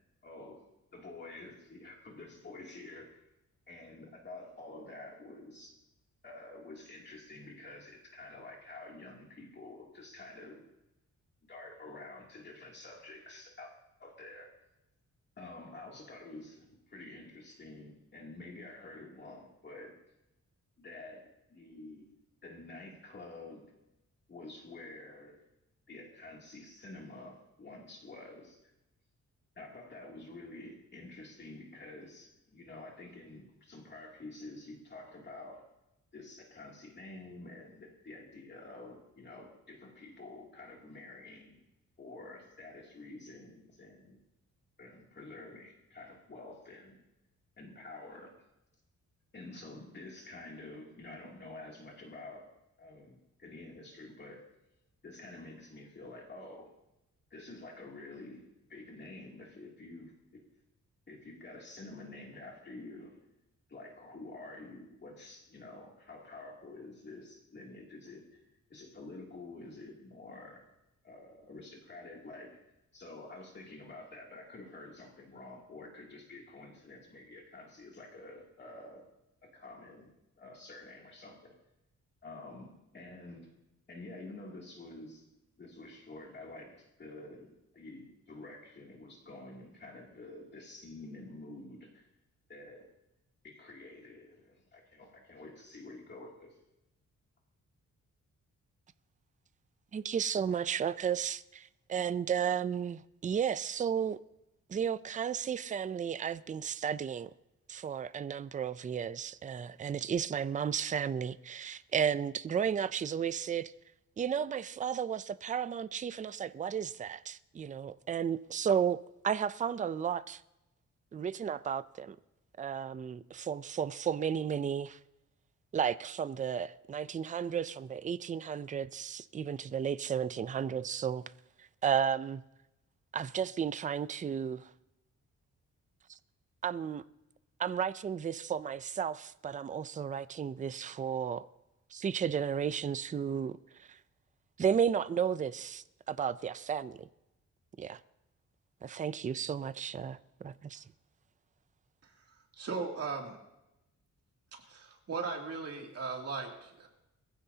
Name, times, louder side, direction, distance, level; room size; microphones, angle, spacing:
voice 1, 0.2-0.6 0.9-3.1 3.7-5.7 6.2-10.6 11.5-13.7 14.0-14.5 15.4-20.0 20.8-21.2 21.5-22.1 22.4-23.6 24.3-25.4 25.9-28.6 29.5-35.7 36.1-41.6 42.0-44.2 44.8-47.0 47.6-48.4 49.3-52.5 52.8-54.4 55.0-56.7 57.3-60.4 61.1-63.2 63.7-68.4 68.7-70.6 71.0-72.6 72.9-79.1 79.4-81.5 82.2-83.5 83.9-85.2 85.6-92.1 92.5-92.9 93.4-96.6, left 2 dB, 35° left, 2.7 m, -49 dB
voice 2, 99.9-104.2 104.7-107.3 107.7-113.7 114.2-120.4 121.1-122.2 122.6-125.0 125.7-131.2 131.6-132.4 133.1-134.7 136.1-136.2 136.6-137.0 137.6-141.5 141.9-144.0 144.6-147.1 147.8-148.0 148.8-150.2 150.4-150.8, right 8 dB, 25° right, 0.4 m, -33 dB
voice 3, 152.6-153.4 154.5-156.9, right 4 dB, 55° right, 2.6 m, -37 dB
22.0 x 15.5 x 2.8 m
wide cardioid pair, 145°, 30 cm